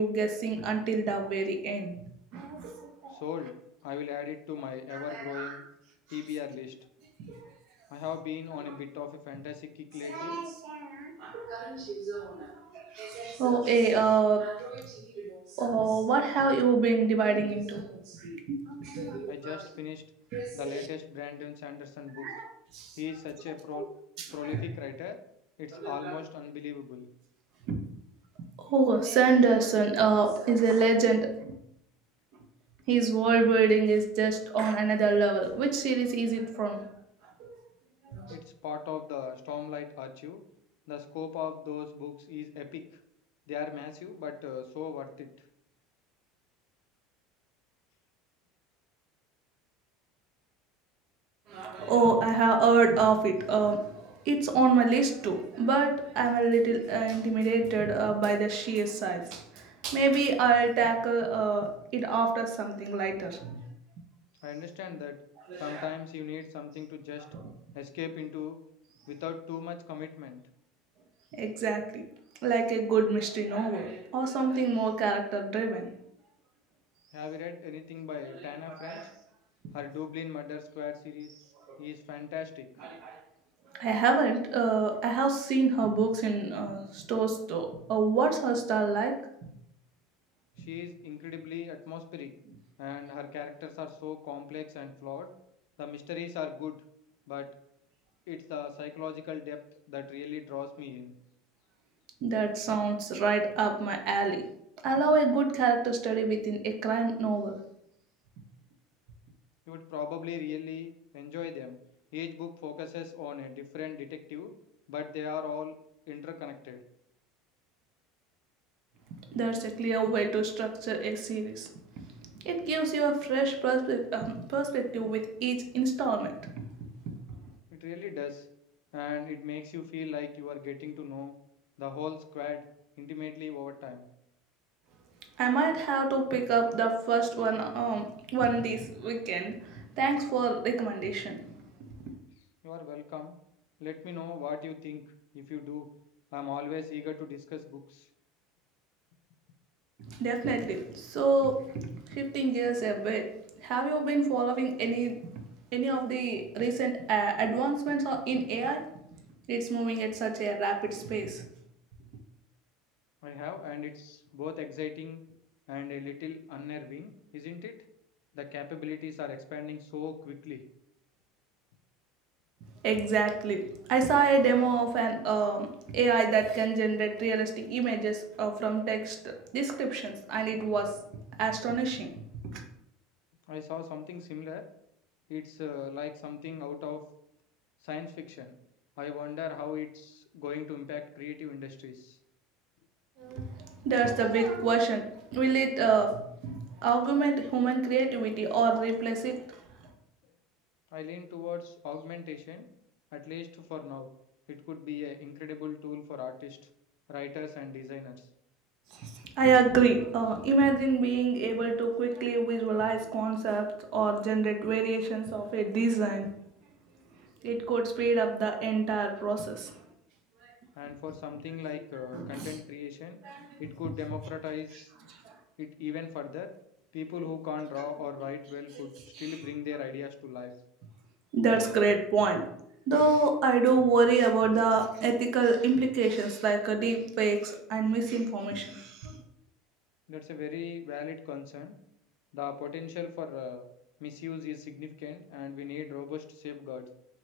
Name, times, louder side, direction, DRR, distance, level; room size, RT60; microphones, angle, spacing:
voice 1, 0.0-2.0 2.3-3.1 4.9-5.6 7.2-7.4 10.0-19.7 20.3-20.8 22.1-22.5 22.7-23.0 23.7-23.9 24.2-24.6 25.7-26.2 27.7-27.8 28.7-31.5 32.9-36.8 37.4-37.5 38.1-38.4 51.5-63.6 65.5-65.9 71.4-72.0 72.4-75.9 78.7-79.1 81.7-81.8 82.8-83.2 83.7-89.1 89.4-89.5 102.2-104.4 104.8-107.6 119.3-121.7 122.0-126.5 127.1-127.2 135.4-141.5 150.1-153.3 153.6-155.2 155.7-158.8 159.5-161.5 172.8-173.6 173.9-175.7 175.9-181.0 181.4-182.1 182.5-182.6 193.2-195.0 195.3-199.6 208.9-216.3 217.4-219.8 222.1-222.5 223.2-223.5 225.2-225.3 229.1-229.3 231.3-232.4 232.9-239.2, right 4 dB, 60° right, 5 dB, 0.5 m, -27 dB
voice 2, 3.1-3.5 3.8-5.6 6.1-6.8 7.9-10.4 19.3-20.0 20.5-22.4 23.0-23.8 24.3-25.2 25.6-27.1 38.3-40.4 40.9-42.8 43.5-45.3 64.4-65.2 65.6-67.2 67.7-68.6 69.1-70.4 77.1-79.0 79.7-81.3 81.8-82.7 90.6-92.3 92.8-95.3 95.8-96.8 97.3-97.5 98.3-99.6 99.9-101.1 109.7-111.8 112.1-114.5 114.9-115.8 116.1-116.8 127.7-128.5 128.9-131.3 131.8-132.6 133.0-134.1 142.6-143.3 143.8-145.0 145.3-145.9 146.3-148.1 163.2-165.2 165.7-167.8 168.3-170.6 183.5-184.6 185.3-187.0 187.8-188.5 189.0-192.2 200.9-202.7 203.1-204.1 204.5-206.6 207.1-208.3 220.8-224.9 225.6-226.5 226.9-230.5 240.1-241.7 242.3-243.7 244.0-246.9, left 9 dB, 80° left, 8 dB, 0.3 m, -39 dB
2.9 x 2.7 x 3.1 m, 0.75 s
supercardioid pair, 120°, 0 cm